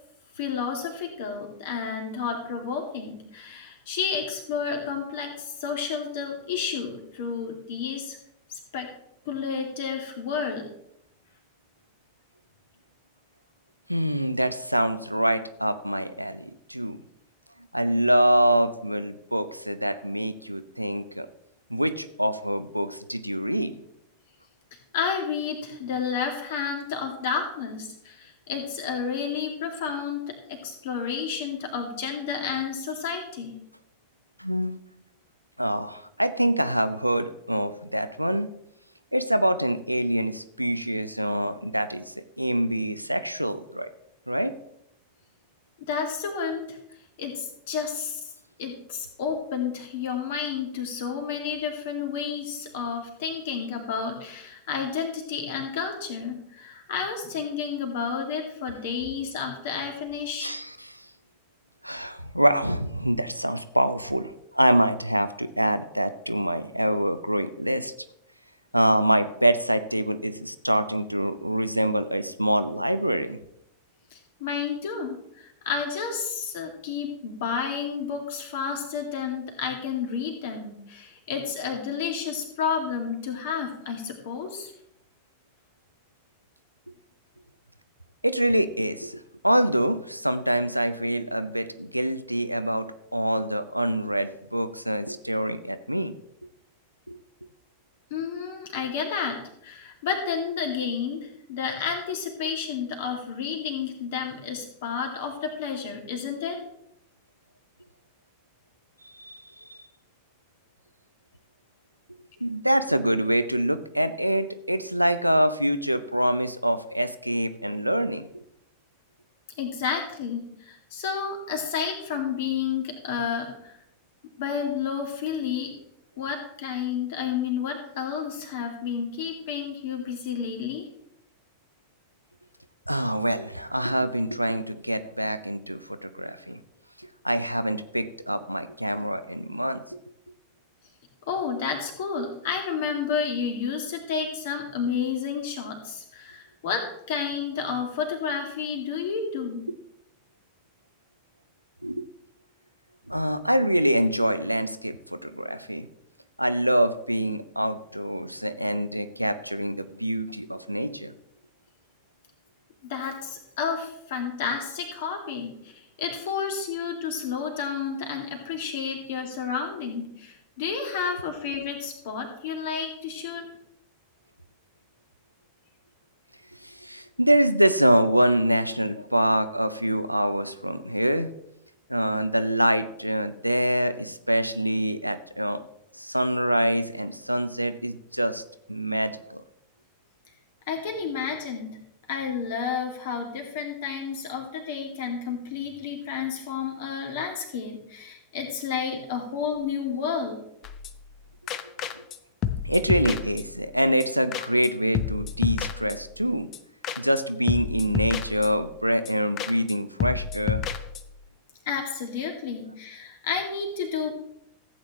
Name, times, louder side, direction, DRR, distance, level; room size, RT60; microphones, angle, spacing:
voice 1, 0.4-8.2 8.5-8.9 9.3-10.7 24.7-33.5 45.9-46.8 47.2-48.2 48.6-60.5 74.1-84.7 98.1-106.6 119.6-123.7 124.4-125.7 126.2-130.8 141.3-149.6 162.8-173.4 190.7-191.8 192.1-200.4 211.7-214.1, left 6 dB, 55° left, 3 dB, 2.3 m, -31 dB
voice 2, 13.9-17.0 17.7-21.3 21.7-23.7 34.4-34.8 35.6-38.5 39.1-43.9 44.3-44.6 60.4-61.0 61.8-67.9 68.7-73.4 88.2-92.9 93.1-96.1 97.1-97.2 109.0-109.8 112.4-118.3 132.9-136.6 137.2-140.0 151.8-152.0 153.1-155.9 156.4-161.1 176.6-181.3 181.9-185.6 186.0-188.4 188.7-189.4 202.6-206.5 207.0-210.6, right 1 dB, 90° right, 12 dB, 0.5 m, -25 dB
sound 1, 200.6-201.2 201.5-202.2 202.4-203.7 204.0-204.1 204.3-204.7 204.9-206.3 206.5-206.6 206.8-207.2 207.5-208.8 209.1-209.2 209.4-209.7 210.0-211.2, left 9 dB, 35° left, 0.7 m, -30 dB
15.0 x 8.7 x 3.1 m, 0.77 s
figure-of-eight pair, 90°, 0 cm